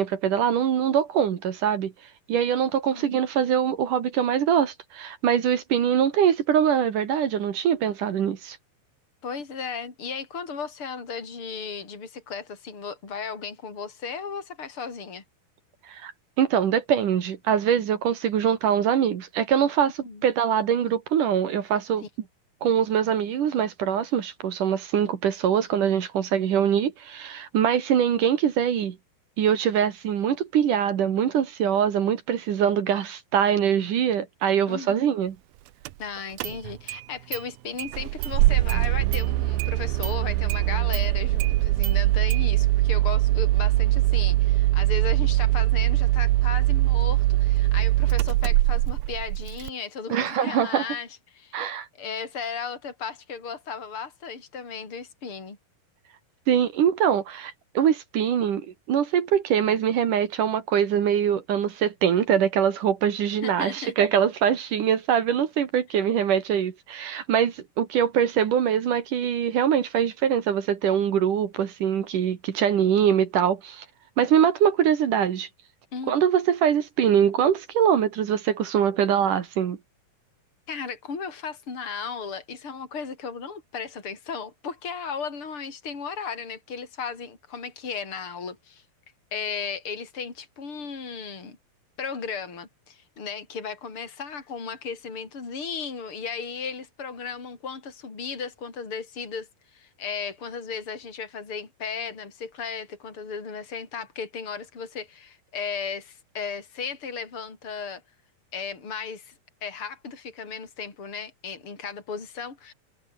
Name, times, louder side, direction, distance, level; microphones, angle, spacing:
voice 1, 0.0-1.9 2.3-8.6 15.9-16.1 16.4-19.9 20.2-22.0 22.6-29.0 29.4-35.4 50.1-50.9 51.5-51.9 56.5-73.9 74.2-75.5 76.1-79.8, right 9 dB, 60° right, 3.1 m, -23 dB
voice 2, 2.9-3.3 9.2-15.2 20.0-20.3 34.7-35.1 36.0-51.7 52.0-55.6 63.4-63.9 75.9-76.2 80.7-88.8 89.3-91.6 92.0-108.0 108.5-109.3 109.6-112.7, left 6 dB, 35° left, 5.7 m, -35 dB
Engine starting, 35.9-36.0 36.4-37.0 37.3-37.4 37.8-49.7, right 17 dB, 75° right, 2.5 m, -22 dB
omnidirectional pair, 4.6 m